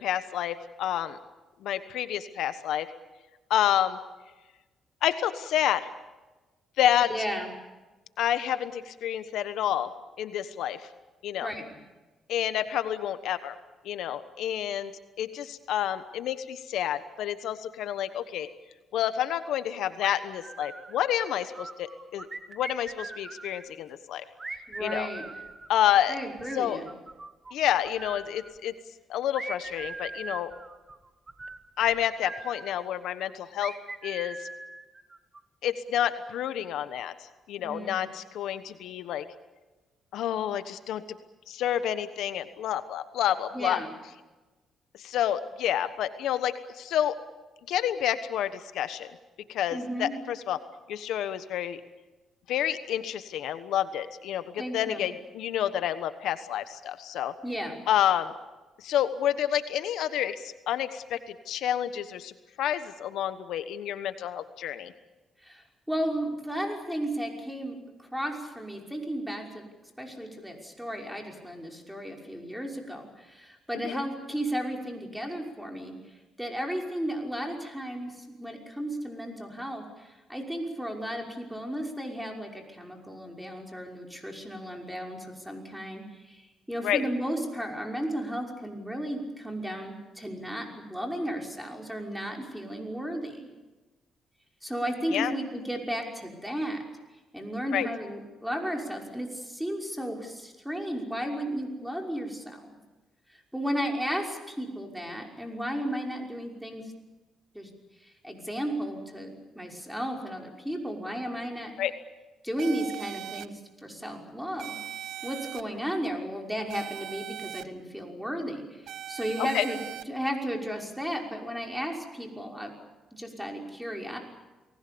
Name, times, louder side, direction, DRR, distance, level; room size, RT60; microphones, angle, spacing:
voice 1, 0.0-1.2 1.6-2.9 3.5-4.0 5.0-5.9 6.8-7.1 8.2-9.9 10.2-10.9 11.2-11.5 12.3-13.6 13.8-14.9 15.2-18.5 18.9-24.2 24.8-25.1 25.7-26.2 26.5-26.8 27.5-28.7 29.1-30.5 31.8-33.7 34.0-34.5 35.6-37.1 37.5-39.3 40.1-41.0 41.5-43.8 45.0-47.1 47.7-49.1 49.5-50.6 50.9-51.8 52.5-57.3 57.9-58.3 58.8-62.3 62.6-64.9 73.7-74.0 86.8-87.0 95.1-95.3 97.7-97.9 111.8-111.9 119.4-119.7, left 11 dB, 80° left, 11 dB, 1.2 m, -29 dB
voice 2, 7.1-7.5 11.4-11.6 24.7-25.2 26.1-26.9 37.6-38.1 43.5-43.9 49.7-50.1 54.6-55.0 57.4-57.8 65.4-69.6 70.0-75.9 76.4-93.5 94.6-96.8 97.3-102.7 103.3-106.9 107.5-107.7 108.0-111.7 112.4-114.8 115.2-119.8 120.1-122.7 123.1-124.2, equal, ahead, 2 dB, 5.7 m, -34 dB
sound 1, 20.0-21.2 21.5-23.6 24.4-27.5 27.8-28.6 29.3-32.8 33.6-35.4, right 3 dB, 25° right, 2.2 m, -41 dB
sound 2, 112.6-113.5 114.6-115.6 116.7-117.6 118.9-120.0, right 11 dB, 75° right, 0.9 m, -39 dB
29.0 x 19.5 x 7.0 m, 1.2 s
cardioid pair, 90°, 0 cm